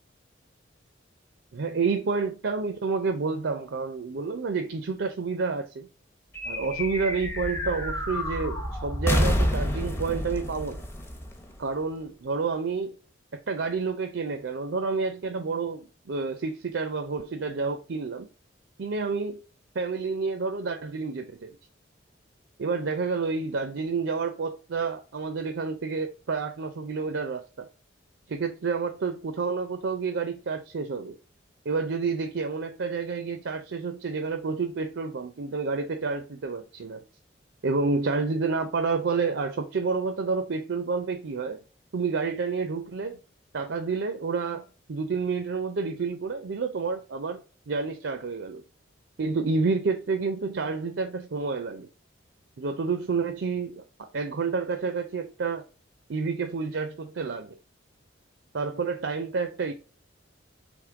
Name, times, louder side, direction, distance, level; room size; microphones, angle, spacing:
voice 1, 1.5-5.9 6.4-10.8 11.6-12.9 13.3-18.3 18.8-19.4 19.7-21.6 22.6-27.7 28.3-31.2 31.7-37.0 37.6-41.6 41.9-43.2 43.5-44.6 44.9-47.4 47.7-48.6 49.2-51.9 52.6-55.6 56.1-57.6 58.5-59.7, right 4 dB, 70° right, 0.5 m, -29 dB
sound 1, 6.3-12.0, left 1 dB, 10° left, 0.7 m, -29 dB
3.6 x 3.1 x 4.7 m
head